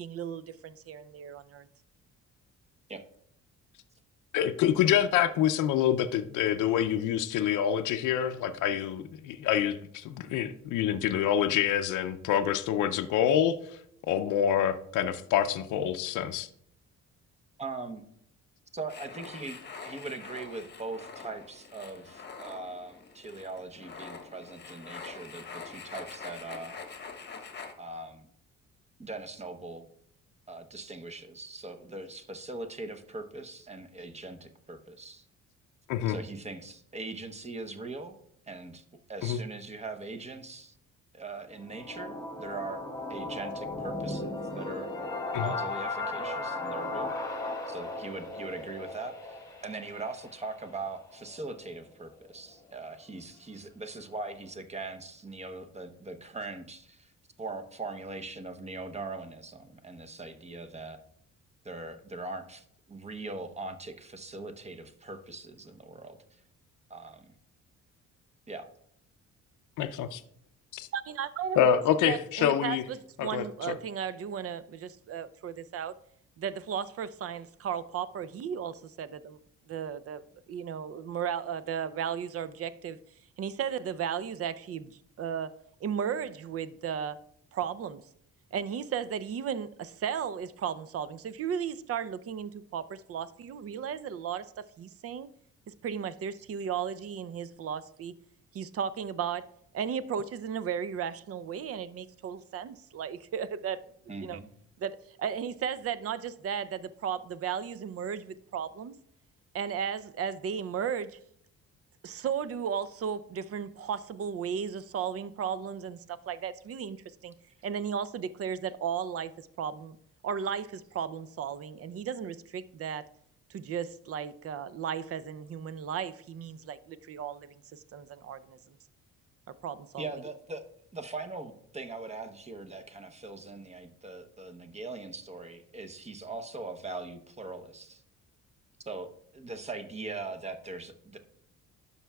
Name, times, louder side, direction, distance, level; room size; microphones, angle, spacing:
voice 1, 0.0-1.7 70.9-71.7 72.0-75.9 76.4-79.4 79.7-80.2 80.5-83.0 83.4-85.5 85.8-87.2 87.5-88.0 88.5-94.5 94.8-95.3 95.7-98.1 98.5-99.5 99.7-103.8 104.2-104.4 104.8-108.9 109.5-111.2 112.0-117.0 117.2-117.3 117.6-120.0 120.2-123.0 123.5-128.7 129.6-130.1, right 8 dB, 50° right, 0.5 m, -35 dB
voice 2, 4.3-13.6 14.1-16.5 35.9-36.2 39.2-39.4 45.3-45.5 69.8-70.2 70.7-70.9 71.6-72.8 73.2-73.7, left 9 dB, 85° left, 0.5 m, -27 dB
voice 3, 17.6-18.0 18.7-26.8 27.8-28.2 29.0-29.9 30.5-35.2 36.1-38.1 38.5-38.8 39.1-40.7 41.1-42.8 43.1-44.9 45.4-47.1 47.7-57.1 57.4-61.0 61.6-66.2 66.9-67.3 68.5-68.7 104.1-104.5 130.0-130.6 130.9-138.0 138.9-141.2, right 3 dB, 20° right, 0.8 m, -41 dB
sound 1, 18.9-27.7, left 5 dB, 35° left, 1.0 m, -45 dB
sound 2, 41.5-51.4, left 2 dB, 10° left, 1.4 m, -36 dB
12.0 x 5.6 x 2.3 m
cardioid pair, 90°, 30 cm